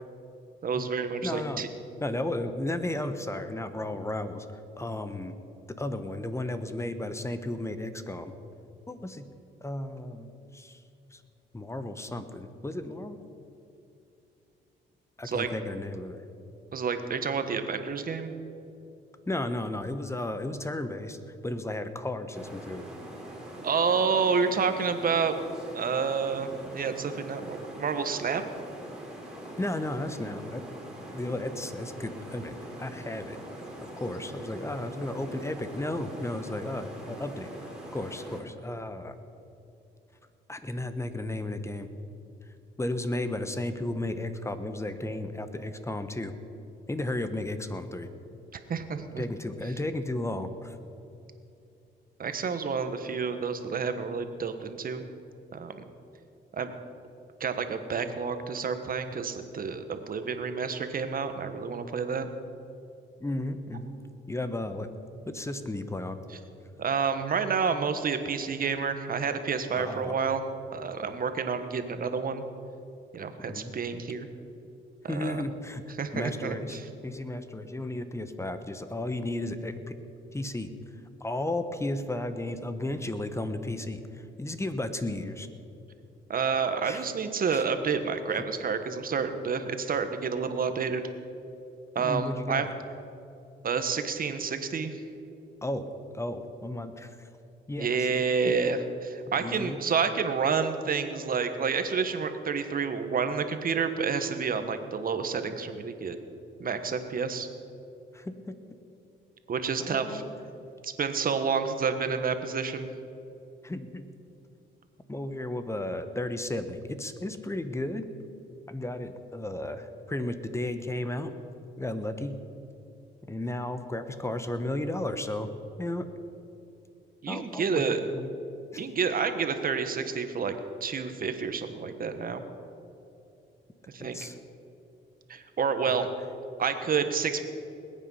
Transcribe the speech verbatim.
That was very much No, like no, t no, that was let me I'm sorry, not Raw Rivals. Um, the other one, the one that was made by the same people who made X COM. What was it? Uh, Marvel something. Was it Marvel? I it's can't like think of the name of it. was it like are you talking about the Avengers game? No, no, no. It was uh, it was turn based, but it was like had a card system to it. Oh, you're talking about uh yeah, it's definitely not Mar- Marvel Snap. No, no, that's now. That, you know, it's it's good. I mean, I have it, of course. I was like, ah, I was gonna open Epic. No, no, it's like, ah, uh, update. Of course, of course. Uh, I cannot think of the name of that game, but it was made by the same people who made X COM. It was that game after X COM two. Need to hurry up and make X COM three. taking too, it's taking too long. X COM was one of the few of those that I haven't really delved into. Um, I've got like a backlog to start playing because the Oblivion remaster came out, and I really want to play that. Mm-hmm, mm-hmm. You have uh, what? What system do you play on? Um, right now, I'm mostly a P C gamer. I had a P S five uh, for a while. Uh, I'm working on getting another one. You know, that's being here. Uh, Master Race, P C Master Race. You don't need a P S five. Just all you need is a P C. All P S five games eventually come to P C. You just give it about two years. Uh, I just need to update my graphics card because I'm starting to. It's starting to get a little outdated. Um, I have a sixteen sixty. Oh, oh, one month. Yes. Yeah, I can. So I can run things like like Expedition thirty-three will run on the computer, but it has to be on like the lowest settings for me to get max F P S, which is tough. It's been so long since I've been in that position. I'm over here with a thirty seventy. It's it's pretty good. I got it uh pretty much the day it came out. Got lucky, and now graphics cards are a million dollars. So you know. You can get a, you can get, I can get a thirty sixty for like two fifty or something like that now. I think. Or well, I could six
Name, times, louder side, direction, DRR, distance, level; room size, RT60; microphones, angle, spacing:
voice 1, 0.6-1.7 15.2-15.5 16.7-18.3 23.6-25.3 25.7-28.4 48.7-49.2 52.2-55.0 55.5-55.8 56.5-56.7 57.4-62.3 66.8-70.4 70.7-72.4 73.1-74.3 75.0-75.4 76.0-76.8 86.3-91.0 91.9-92.6 93.6-95.0 97.8-106.1 106.6-107.5 109.5-110.2 110.8-112.9 127.2-128.0 128.7-132.4 133.9-134.3 135.3-136.1 136.6-137.4, right 5 dB, 45° right, 8 dB, 1.3 m, -29 dB
voice 2, 1.2-1.6 2.0-5.3 5.8-8.3 8.9-9.3 9.6-10.8 11.1-11.2 11.5-13.2 15.2-16.2 19.3-21.2 21.4-22.9 29.6-30.6 31.1-33.4 33.8-37.5 37.9-39.1 40.5-41.9 42.8-46.3 46.9-48.1 49.2-50.8 63.2-64.0 64.3-64.9 65.3-66.2 69.8-70.1 73.5-73.7 75.0-75.8 76.1-79.9 80.3-80.7 81.2-85.5 86.8-87.1 87.5-87.6 88.3-88.4 92.0-92.7 95.6-95.9 96.1-97.3 97.7-98.2 99.3-99.8 108.1-108.5 109.8-110.3 113.6-114.0 115.1-118.1 118.7-121.3 121.8-122.3 123.3-125.5 125.8-126.1 127.3-128.3 128.7-128.8 134.0-134.3 135.9-136.1, left 1 dB, 15° left, 10 dB, 1.1 m, -34 dB
sound 1, 22.3-38.4, right 1 dB, 5° right, 3.5 m, -43 dB
20.5 x 8.9 x 5.6 m, 2.8 s
cardioid pair, 90°, 20 cm